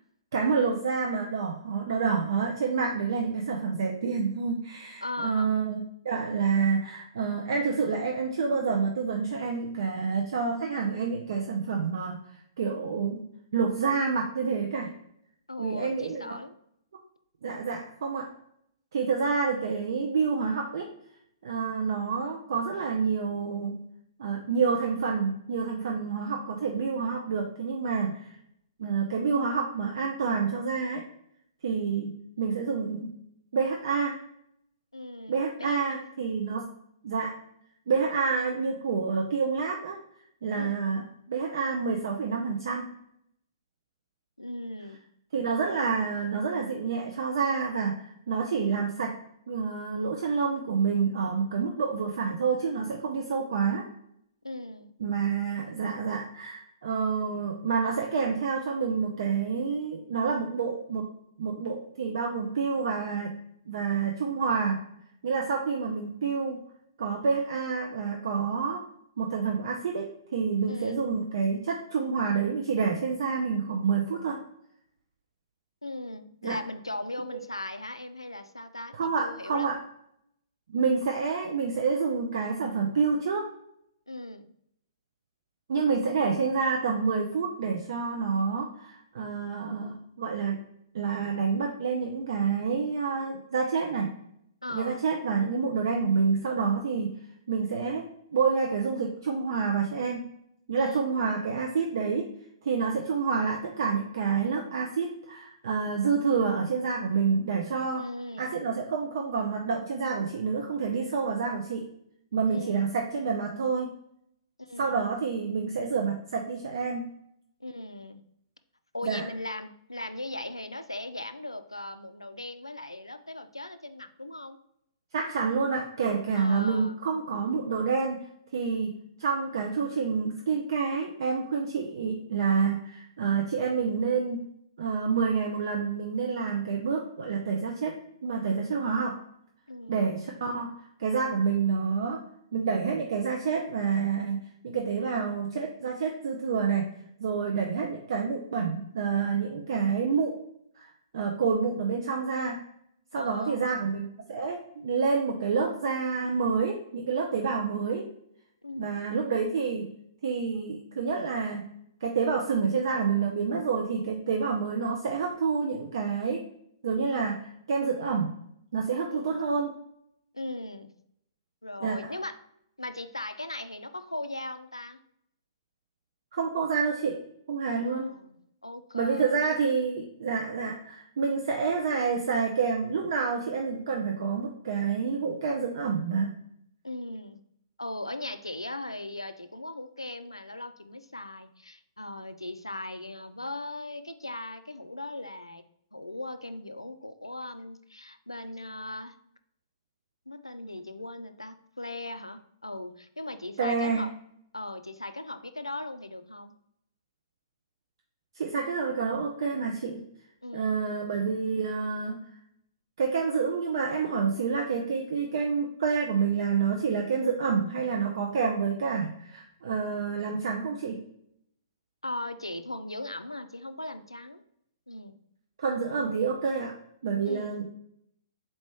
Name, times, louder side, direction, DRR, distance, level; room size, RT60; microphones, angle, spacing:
voice 1, 0.3-12.2 12.6-13.2 13.5-14.9 15.6-16.4 17.4-18.3 18.9-20.8 21.4-23.8 24.2-28.4 28.8-31.0 31.6-33.1 33.5-34.2 35.3-36.6 37.0-37.3 37.9-40.0 40.4-42.9 45.3-49.1 49.5-53.8 55.0-61.1 61.4-63.3 63.7-64.8 65.2-66.6 67.0-68.8 69.2-70.1 70.3-74.4 76.4-76.6 78.9-79.8 80.7-83.5 85.7-90.6 90.9-94.1 94.7-97.1 97.5-98.0 98.3-100.3 100.7-102.3 102.6-108.1 108.4-111.9 112.3-114.0 114.8-117.1 119.0-119.3 125.1-128.2 128.5-134.4 134.8-137.9 138.2-139.2 139.9-140.7 141.0-142.2 142.5-146.9 147.2-150.4 150.8-152.6 153.1-158.1 158.8-159.9 160.2-161.7 162.0-166.4 166.8-168.3 168.7-169.7 171.8-172.1 176.3-177.2 177.5-178.1 178.9-186.3 203.6-204.1 208.3-210.0 210.5-212.1 213.0-221.0 225.6-226.7 227.0-227.7, right 5 dB, 55° right, 2 dB, 0.5 m, -28 dB
voice 2, 5.0-5.5 15.5-16.5 34.9-36.0 40.5-40.8 44.4-45.0 54.4-54.9 70.7-71.0 75.8-79.8 84.1-84.5 85.7-86.0 94.6-95.0 100.8-101.1 107.9-108.6 112.5-112.9 114.6-115.0 117.6-118.2 118.9-124.6 126.4-127.0 139.7-140.0 145.0-145.3 153.1-153.6 158.6-159.0 169.1-169.5 170.3-170.9 171.6-172.4 172.8-175.0 177.7-178.4 178.6-179.4 186.8-187.4 187.8-195.6 195.9-199.1 200.3-204.1 204.5-206.5 210.4-211.1 222.0-224.4 224.9-225.2 227.3-227.7, left 2 dB, 85° left, 10 dB, 0.3 m, -38 dB
4.1 x 3.0 x 3.3 m, 0.72 s
figure-of-eight pair, 115°, 3 cm